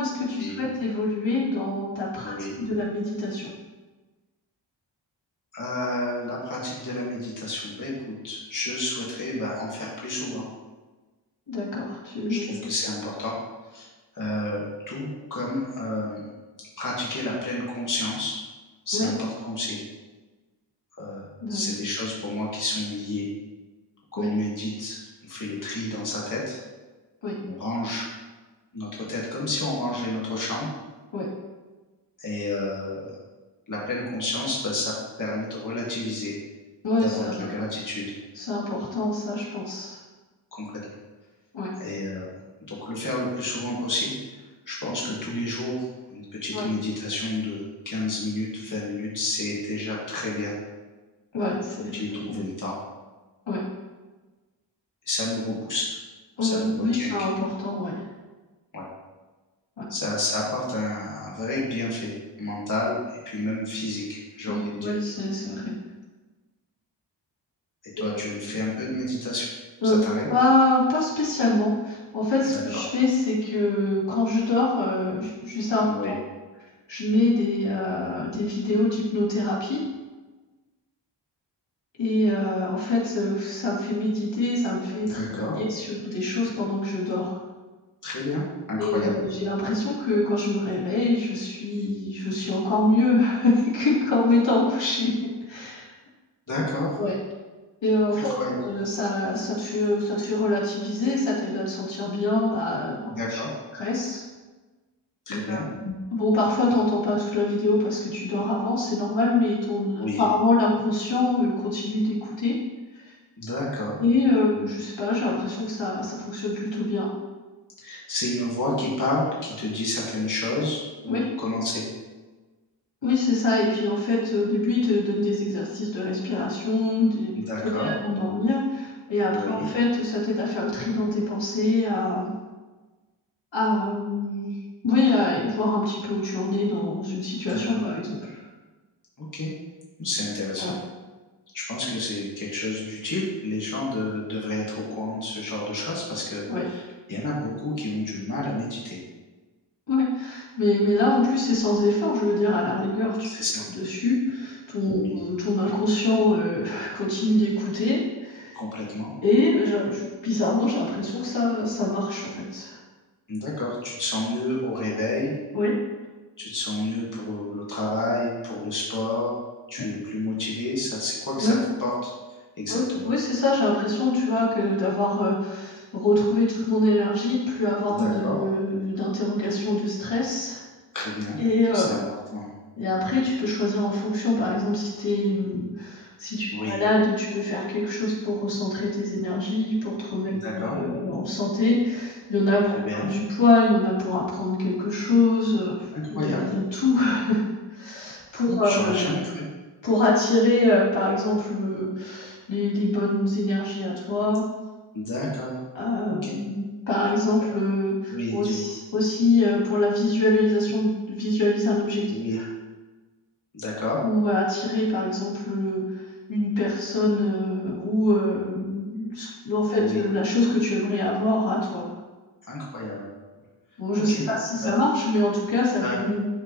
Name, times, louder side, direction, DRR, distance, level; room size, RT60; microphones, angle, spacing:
voice 1, 0.0-3.5 11.5-12.7 18.9-19.1 21.4-21.6 24.2-24.3 27.2-27.4 31.1-31.3 36.8-37.5 38.4-40.0 41.5-41.7 46.5-46.7 51.3-52.4 53.5-53.7 56.4-58.0 59.8-59.9 64.5-65.8 68.1-68.5 69.8-70.0 70.3-76.1 76.9-79.9 82.0-87.4 88.8-95.9 97.0-97.2 97.8-98.4 98.6-103.4 103.7-104.2 105.3-112.6 114.0-117.1 121.1-121.3 123.0-127.3 127.6-132.3 133.5-134.5 134.8-138.4 140.6-140.8 146.5-146.7 149.9-153.3 153.7-158.6 159.2-162.8 165.5-165.7 169.8-169.9 171.4-171.6 172.7-180.6 181.4-182.0 182.8-199.2 199.8-204.5 205.7-212.5 214.0-216.0 216.3-221.9 223.8-226.2, left 2 dB, 70° left, -6 dB, 2.4 m, -24 dB
voice 2, 2.2-2.6 5.5-10.4 12.3-13.3 13.7-13.9 14.1-16.2 16.8-18.4 18.9-19.8 21.0-23.3 24.1-25.0 25.3-26.6 27.4-28.0 28.7-30.7 32.2-33.2 33.7-34.9 35.2-36.3 37.0-38.1 40.5-40.7 41.8-42.3 42.6-44.1 44.7-50.5 51.9-52.8 55.1-56.0 56.4-57.3 58.7-58.8 59.9-62.1 62.4-64.9 68.0-69.5 70.1-70.3 72.5-72.8 75.9-76.1 85.0-85.6 88.0-89.2 96.5-97.0 98.1-98.6 103.1-103.5 105.3-105.7 110.0-110.2 113.4-114.0 117.8-121.8 127.3-127.9 129.3-129.7 137.5-137.9 139.2-139.5 140.0-140.8 141.5-149.0 153.2-153.6 154.9-155.2 158.5-159.1 163.3-165.3 166.4-169.3 169.7-172.1 172.6-173.1 178.0-178.4 180.9-181.4 181.7-182.5 186.5-186.8 190.3-190.8 192.8-193.1 195.9-196.5 198.5-199.5 204.9-205.5 206.1-206.4 208.1-208.6 212.1-212.4 213.5-214.0 219.8-220.0 222.5-223.1 224.1-224.2 224.6-224.7 225.8-226.0, left 2 dB, 40° left, -5 dB, 2.2 m, -30 dB
12.0 x 4.6 x 3.4 m, 1.2 s
wide cardioid pair, 90°, 46 cm